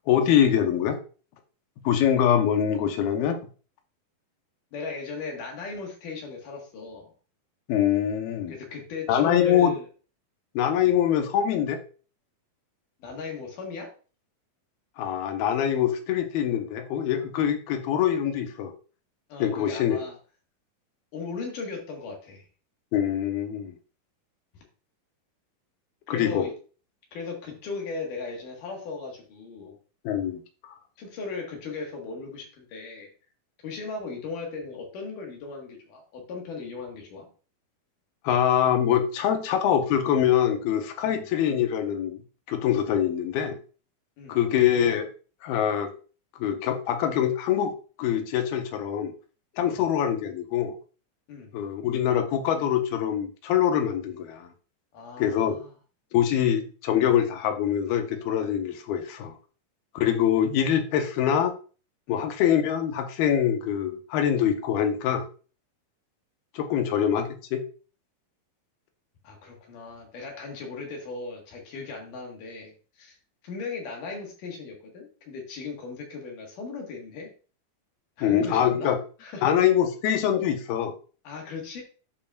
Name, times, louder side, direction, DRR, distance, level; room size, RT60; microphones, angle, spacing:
voice 1, 0.1-1.0 1.8-3.4 7.7-8.5 9.1-9.7 10.6-11.8 15.0-18.7 19.4-20.0 22.9-23.7 26.1-26.5 30.1-30.7 38.2-42.2 42.5-43.6 44.3-45.1 45.4-45.9 46.4-47.7 48.0-49.1 49.6-50.7 51.5-54.5 55.2-55.6 56.1-59.3 59.9-61.5 62.1-65.3 66.6-67.6 78.2-79.0 79.4-80.9, left 9 dB, 90° left, 6 dB, 2.8 m, -24 dB
voice 2, 4.7-7.1 8.5-9.9 10.8-11.0 13.0-13.9 19.3-20.2 21.1-22.4 24.5-24.6 26.1-26.5 27.1-29.8 31.0-33.1 33.6-37.3 41.0-41.2 44.2-44.4 49.6-49.8 51.3-51.5 54.9-55.7 62.1-62.3 66.8-66.9 69.2-73.2 73.4-77.3 78.2-79.6 81.2-81.8, left 4 dB, 65° left, 1 dB, 3.0 m, -37 dB
11.5 x 5.4 x 2.4 m, 0.37 s
omnidirectional pair, 4.2 m